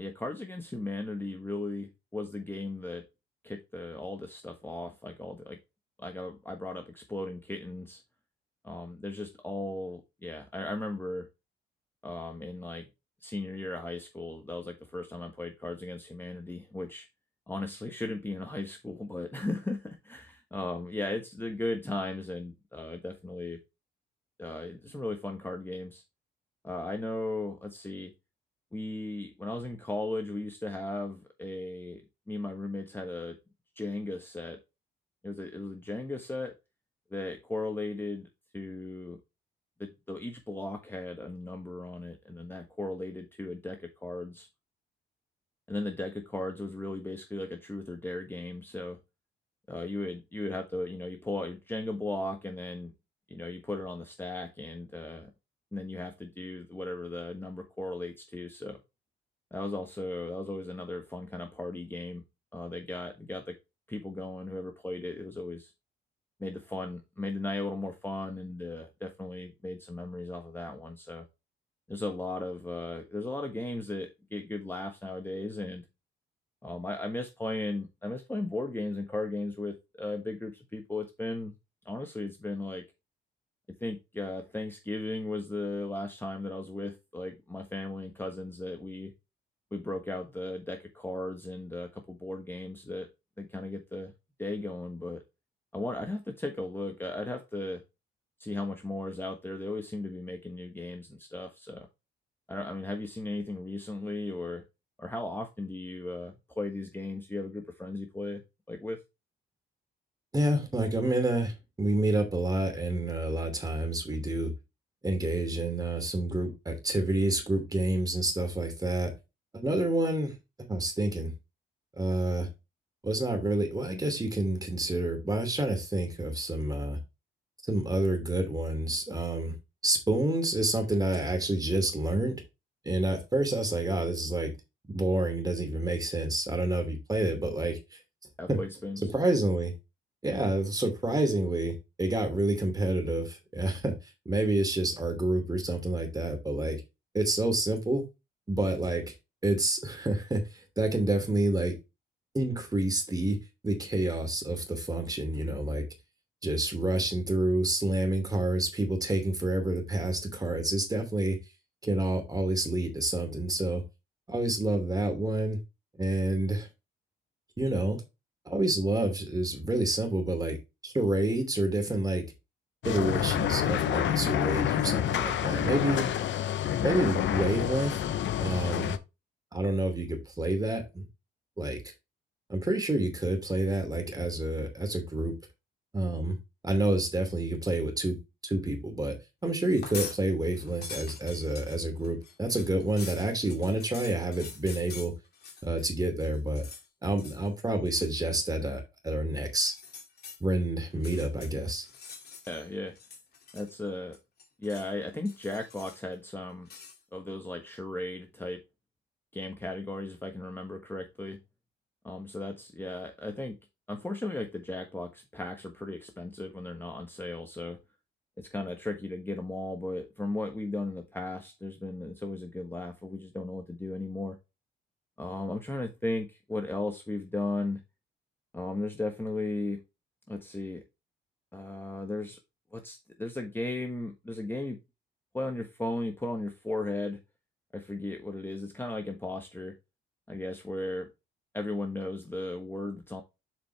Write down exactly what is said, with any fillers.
Yeah, Cards Against Humanity really was the game that kicked the all this stuff off, like all the like like I, I brought up Exploding Kittens. Um, there's just all yeah. I, I remember um in like senior year of high school, that was like the first time I played Cards Against Humanity, which honestly shouldn't be in high school, but um yeah, it's the good times and uh definitely uh some really fun card games. Uh, I know, let's see, we when I was in college, we used to have a me and my roommates had a Jenga set. It was a it was a Jenga set that correlated to the, the each block had a number on it, and then that correlated to a deck of cards. And then the deck of cards was really basically like a truth or dare game. So uh, you would you would have to you know you pull out your Jenga block and then you know you put it on the stack and uh, and then you have to do whatever the number correlates to. So that was also that was always another fun kind of party game. Uh, that got got the people going. Whoever played it, it was always made the fun made the night a little more fun, and uh, definitely made some memories off of that one. So there's a lot of uh, there's a lot of games that get good laughs nowadays, and um, I, I miss playing I miss playing board games and card games with uh, big groups of people. It's been honestly, it's been like I think uh, Thanksgiving was the last time that I was with like my family and cousins that we we broke out the deck of cards and a couple board games that that kind of get the day going. But I want I'd have to take a look. I- I'd have to see how much more is out there. They always seem to be making new games and stuff. So I don't. I mean, have you seen anything recently, or or how often do you uh, play these games? Do you have a group of friends you play like with? Yeah, like I'm in a we meet up a lot, and uh, a lot of times we do engage in uh, some group activities, group games, and stuff like that. Another one I was thinking, uh, was not really well. I guess you can consider, but I was trying to think of some uh, some other good ones. Um, spoons is something that I actually just learned, and at first I was like, "Oh, this is like boring. It doesn't even make sense." I don't know if you played it, but like I've played spoons. surprisingly, yeah, surprisingly, it got really competitive. Yeah, maybe it's just our group or something like that, but like it's so simple, but like it's that can definitely like increase the the chaos of the function, you know, like just rushing through, slamming cards, people taking forever to pass the cards. It's definitely can all, always lead to something. So I always love that one. And you know, I always loved it's really simple, but like charades or different like iterations of like charades or something like that. Maybe maybe wavelength. Um, I don't know if you could play that. Like, I'm pretty sure you could play that like as a as a group. Um, I know it's definitely you could play it with two two people, but I'm sure you could play wavelength as as a as a group. That's a good one that I actually want to try. I haven't been able uh, to get there, but I'll I'll probably suggest that uh, at our next friend meetup, I guess. Yeah, yeah. That's uh yeah, I, I think Jackbox had some of those like charade type game categories if I can remember correctly. Um so that's yeah, I think unfortunately like the Jackbox packs are pretty expensive when they're not on sale, so it's kind of tricky to get them all, but from what we've done in the past, there's been it's always a good laugh, but we just don't know what to do anymore. Um I'm trying to think what else we've done. Um there's definitely let's see. Uh, there's what's there's a game there's a game you play on your phone, you put on your forehead. I forget what it is. It's kind of like Imposter, I guess, where everyone knows the word that's on.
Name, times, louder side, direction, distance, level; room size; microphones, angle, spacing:
voice 1, 0.0-3.0 3.4-5.6 6.0-8.0 8.6-11.3 12.0-12.9 13.2-17.1 17.5-23.6 24.4-26.0 26.6-28.1 28.7-32.0 32.3-33.4 33.8-34.6 35.2-36.5 37.1-38.3 38.5-39.2 39.8-44.5 45.7-49.0 49.7-52.9 53.3-55.3 55.7-58.8 59.5-62.2 62.5-63.5 63.9-65.7 66.4-71.2 71.9-75.8 76.6-81.5 81.8-82.8 83.8-89.1 89.7-93.1 93.4-94.1 94.4-95.2 95.7-97.8 98.4-101.9 102.5-104.6 105.0-108.4 108.7-109.0 138.4-139.0 202.5-202.9 203.5-204.2 204.6-206.7 207.1-208.6 209.3-211.4 212.0-213.6 213.9-217.8 218.4-224.4 225.2-227.8 228.5-229.8 230.3-230.8 231.5-232.4 232.7-234.8 235.3-237.2 237.7-239.8 240.3-241.1 241.5-243.2, left 2 dB, 10° left, 1.3 m, -36 dB
voice 2, 110.3-114.5 115.0-119.1 119.5-120.4 120.7-121.3 122.0-122.5 123.0-127.0 127.7-129.5 129.8-132.4 132.8-134.5 134.9-137.8 138.5-138.6 139.1-139.7 140.2-144.0 144.2-146.8 147.1-148.1 148.5-149.1 149.4-151.8 152.3-155.8 156.4-161.4 161.8-163.8 164.3-165.6 166.0-166.7 167.6-168.0 168.5-170.6 170.8-172.2 172.8-176.1 176.8-178.0 178.4-179.0 179.5-181.0 181.6-181.8 182.5-185.3 185.9-186.4 186.6-188.2 188.4-189.2 189.4-195.1 195.6-196.6 197.0-199.7 200.4-201.9, right 1 dB, 20° right, 2.8 m, -28 dB
sound 1, 172.8-179.0, left 11 dB, 70° left, 0.7 m, -28 dB
sound 2, 189.6-190.2 190.5-195.9 196.2-196.9 197.2-197.5 197.9-198.2 199.5-200.4 200.9-202.7 203.0-203.9 204.1-204.9 205.3-206.1 206.7-207.0, left 5 dB, 55° left, 2.5 m, -44 dB
7.5 x 5.2 x 3.3 m
cardioid pair, 90°, 20 cm